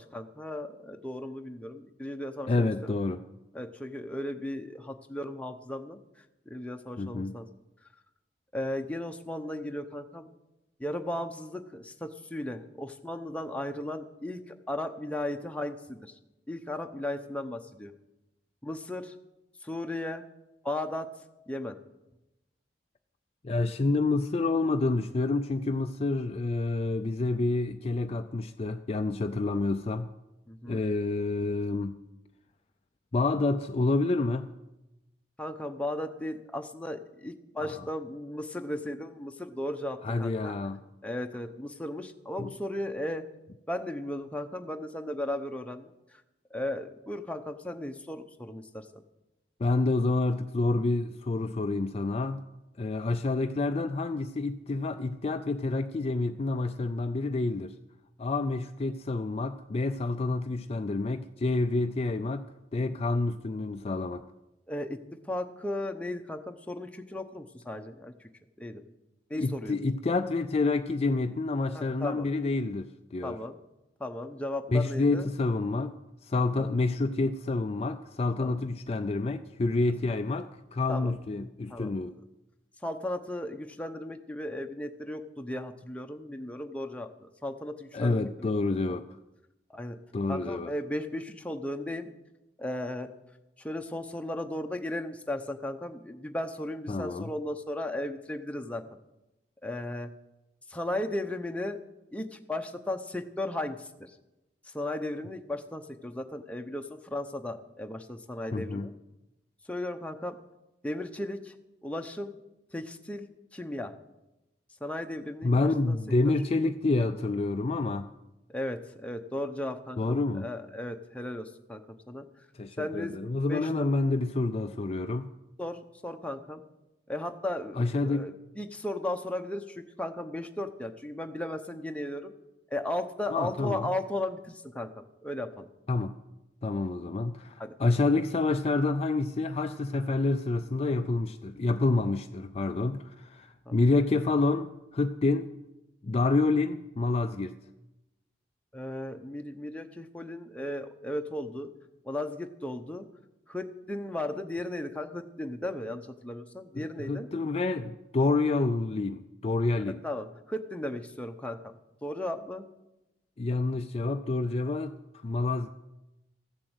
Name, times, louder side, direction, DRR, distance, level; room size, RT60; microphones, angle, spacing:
voice 1, 0.0-3.0 3.5-6.0 6.5-7.5 8.5-10.3 10.8-16.1 16.5-17.9 18.6-19.1 19.6-20.2 20.6-21.1 21.5-21.8 30.5-30.8 35.4-40.5 41.0-43.3 43.7-45.9 46.5-49.0 64.7-65.0 65.3-68.3 68.6-68.8 69.3-69.8 71.7-72.3 73.2-73.6 74.0-75.3 76.6-76.7 78.4-78.6 80.9-81.1 81.7-82.1 82.8-88.5 88.9-89.0 89.7-90.0 90.3-92.1 92.6-93.1 93.6-98.8 99.6-100.1 100.7-101.8 102.1-104.2 104.6-108.9 109.7-110.4 110.8-111.5 111.8-112.3 112.7-113.3 113.5-114.0 114.8-116.0 116.3-116.4 118.5-122.3 122.8-123.1 123.5-123.9 125.6-126.6 127.1-132.3 132.7-135.7 137.6-137.7 143.7-143.8 148.7-151.7 152.0-153.0 153.5-157.3 160.0-161.6 162.0-162.6, left 1 dB, 5° left, 5 dB, 0.8 m, -36 dB
voice 2, 2.5-3.2 7.0-7.4 23.4-30.1 30.7-32.0 33.1-34.5 37.6-37.8 40.0-40.8 42.4-42.5 49.6-52.4 52.8-57.7 58.2-62.5 62.7-64.2 69.3-73.4 74.7-76.0 76.2-82.1 87.9-89.1 90.1-90.7 96.9-97.3 108.5-108.9 115.4-118.1 120.0-120.5 122.6-125.3 127.8-128.3 133.3-133.9 135.9-136.1 136.6-145.5 146.0-147.5 156.8-160.0 163.4-165.0 165.2-165.7, left 3 dB, 35° left, 8 dB, 0.4 m, -28 dB
14.5 x 7.6 x 8.0 m, 0.96 s
head